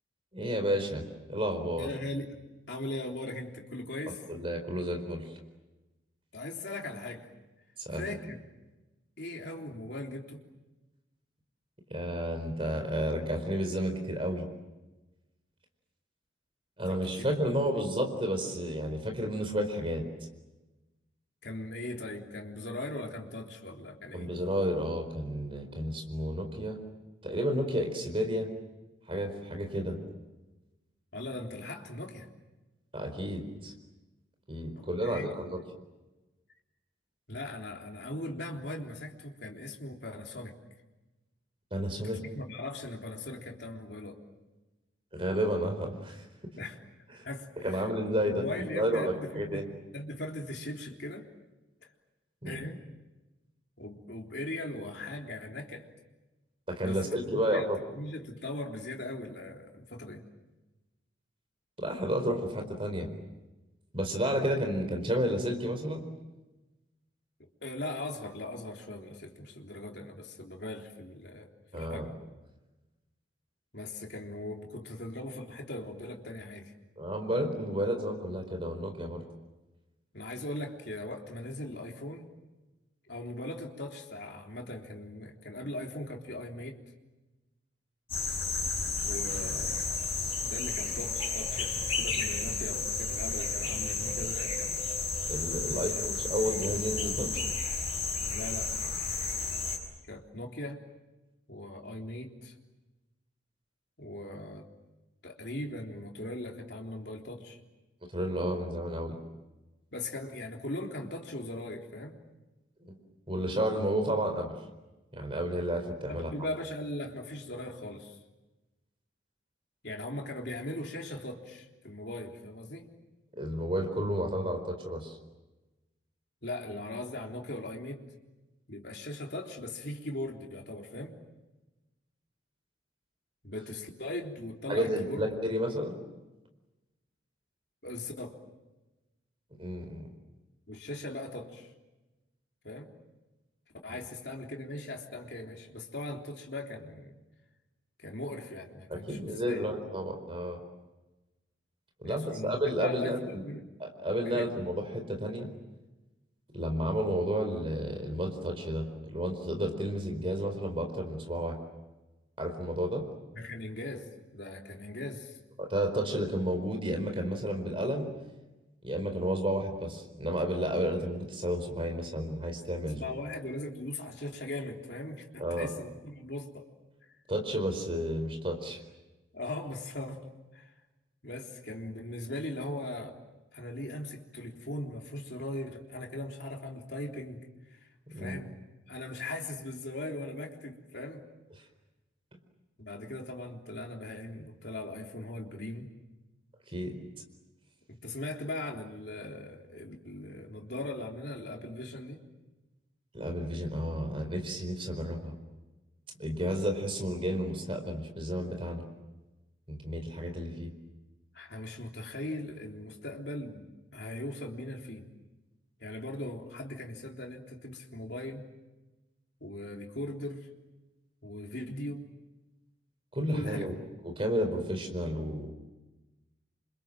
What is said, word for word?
ايه يا باشا، ايه ايه الاخبار؟ يا غالي، عامل ايه؟ اخبارك انت؟ كله الحمد كويس؟ لله، كله زي الفل. كنت عايز اسالك على حاجه. سألني. فاكر ايه اول موبايل جبته؟ يا انت آه، رجعتني بالزمن كتير قوي. انا مش كتير فاكر نوعه قوي. بالظبط، بس يعني فاكر منه شويه حاجات. كان ايه؟ طيب كان بزراير ولا كان تاتش ولا كان كان ايه؟ بزراير، اه كان كان اسمه نوكيا. تقريبا نوكيا اكسبيريا. حاجه حاجه كده. ولا ده انت لحقت النوكيا؟ اكيد. اكيد كلنا عندنا اوكي. نوكيا. لا، انا انا اول بقى موبايل مسكته كان اسمه باناسونيك. انت باناسونيك. تلاقيك ما تعرفش ان باناسونيك هي بتعمل موبايلات. غالبا اه. بس كان عامل ازاي ده؟ موبايل يا زراير ابني ولا قد كان حاجه فردة تاني؟ قد فردة الشبشب كده. مم. فاهم؟ وب- وباريال وحاجه نكد. ده كان بس لاسلكي بقى التكنولوجيا يعتبر. التكنولوجيا بتتطور بزياده قوي الفتره دي. لا احنا دلوقتي رحنا في حته تانيه. بس ده على كده كان كان شبه اللاسلكي مثلا. آه، لا اصغر، لا اصغر شويه من لاسلكي، مش للدرجه دي، انا بس ببالغ في ال- في اه. الحجم. بس كان كنت تضربه في الحيطه يرد لك تاني عادي. آه، موبايلات الموبايلات زمان كلها كده، والنوكيا برضه. انا عايز اقول لك يا وقت ما نزل الايفون او موبايلات التاتش عامه، كان كان قبل الايفون كان في اي ميت، وده اللي كان تاتش تاتش يعني. سيبك من النوكيا والحاجات الهبله اللي كانت عامله النوكيا زمان كان. ال- الايفون مش اول جهاز ينزل تاتش. لا لا، كانت نوكيا واي ميت وتقريبا موتوريلا كانت عامله موبايل تاتش. موتوريلا اه من زمان قوي. بس كان يعني كلهم كان تاتش وزراير، فاهم؟ واللي شهر الموضوع طبعا ابل. يعني ابل هي اللي عرفت تعملها ابل بقى يا صح. باشا قال لك مفيش زراير خالص. يعني هم كانوا بيعملوا شاشه تاتش في الموبايل، فاهم قصدي؟ الموبايل كله معتمد على التاتش بس. لا، اللي انا قصدي على النوكيا والاي ميت بيبقى الشاشه تاتش بس فيه كيبورد بيعتبر، فاهم؟ بتسلايد حاجه وتطلع زي الكيبورد. البلاك بيري مثلا. بالظبط. مم. والشاشه بقى تاتش، فاهم؟ عايز تستعمل كده ماشي، عايز تستعمل كده ماشي، بس طبعا التاتش بقى كان كان مقرف يعني، ما كانش اكيد مش زي مستاهل. دلوقتي طبعا اه. لا يعني بس الموبايل ابل بتاع ابل نقلت. الايفون قبل ابل نقلت عجبني. الموضوع حته تانية. لما عمل موضوع ال- المالتي تاتش ده، اللي هو انت تقدر تلمس الجهاز مثلا باكتر من صباع واحد. عارف الموضوع ده؟ ده كان انجاز، ده كان انجاز. وقتها التاتش اللي كان موجود يا اما كان مثلا بالقلم، يا اما كان هو صباع واحد بس. انما قبل لا قبل انت ممكن تستخدم صباعين مثلا عايز تعمل صباع زوم. واحد ولازم تدوس على الشاشه جامد، فاهم؟ اه. تحس ان في بوصله. تاتش بس مش تاتش. اه بس. بس كان بالنسبه لي اللي هو انا ليه امسك تليفون ما فيهوش زراير؟ انا كده مش هعرف اعمل تايبنج، مم. فاهم؟ انا مش حاسس بالزراير وانا بكتب، فاهم؟ بعد كده طبعا طلعنا بهايم وطلع الايفون هو البريم. اكيد. انت سمعت بقى عن ال- النضاره اللي عاملينها الابل فيجن دي؟ الابل فيجن اه أنا نفسي نفسي اجربها. الجهاز ده تحسه من جاي من المستقبل، مش من الزمن بتاعنا، من كمية الحاجات اللي فيه. انا مش متخيل المستقبل هيوصل بينا لفين. يعني برضه حد كان يصدق ان انت تمسك موبايل وريكوردر وفيديو كل وكل حاجه حاجه؟ و- وكاميرا بروفيشنال و...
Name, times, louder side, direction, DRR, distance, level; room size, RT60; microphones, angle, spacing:
voice 1, 0.3-1.9 4.3-5.2 7.8-8.1 11.9-14.5 16.8-20.0 24.1-26.8 27.2-28.5 29.1-30.0 32.9-33.7 34.5-35.6 41.7-42.2 45.1-46.2 47.2-47.3 47.6-49.7 52.4-52.7 56.7-57.8 61.8-63.1 63.9-66.0 71.7-72.1 77.0-79.2 95.3-97.4 108.1-109.2 112.9-113.0 113.3-114.5 115.1-116.3 123.4-125.2 134.7-136.0 139.6-140.1 148.9-150.6 152.0-153.4 153.8-155.5 156.5-161.6 162.4-163.0 165.6-168.1 168.8-173.1 175.4-175.7 177.3-178.8 188.1-188.4 196.7-197.0 203.1-205.3 206.2-208.8 209.7-210.7 223.1-223.8 224.0-225.5, equal, 30° right, 5 dB, 4.6 m, -31 dB
voice 2, 1.8-2.4 2.7-4.2 6.3-7.3 7.9-8.4 9.2-10.4 16.9-17.7 21.4-24.3 31.1-32.3 34.8-35.4 37.3-40.5 42.0-44.2 46.6-46.8 47.1-47.9 48.2-49.7 49.9-51.3 52.4-52.8 53.8-55.9 56.8-60.2 67.6-72.1 73.7-76.7 80.1-82.3 83.1-86.8 89.0-90.0 90.4-94.9 95.7-96.0 98.2-98.7 100.1-100.8 101.5-102.5 104.0-104.7 105.2-107.6 109.9-112.2 116.1-118.2 119.8-122.9 126.4-128.0 128.7-131.2 133.4-135.3 137.8-138.4 140.7-141.7 142.6-142.9 143.8-147.1 148.0-149.6 152.0-153.6 154.2-154.5 163.3-165.4 172.8-176.6 179.3-180.3 180.5-180.7 181.2-183.2 183.5-187.8 188.1-188.5 188.9-191.2 192.8-195.9 197.9-202.2 211.3-215.1 215.8-218.4 219.4-220.5 221.2-222.1 223.3-223.7, left 1 dB, 60° left, 1 dB, 3.7 m, -39 dB
sound 1, 88.1-99.8, left 4 dB, 30° left, 6.6 m, -32 dB
29.0 x 26.5 x 7.6 m, 1.1 s
head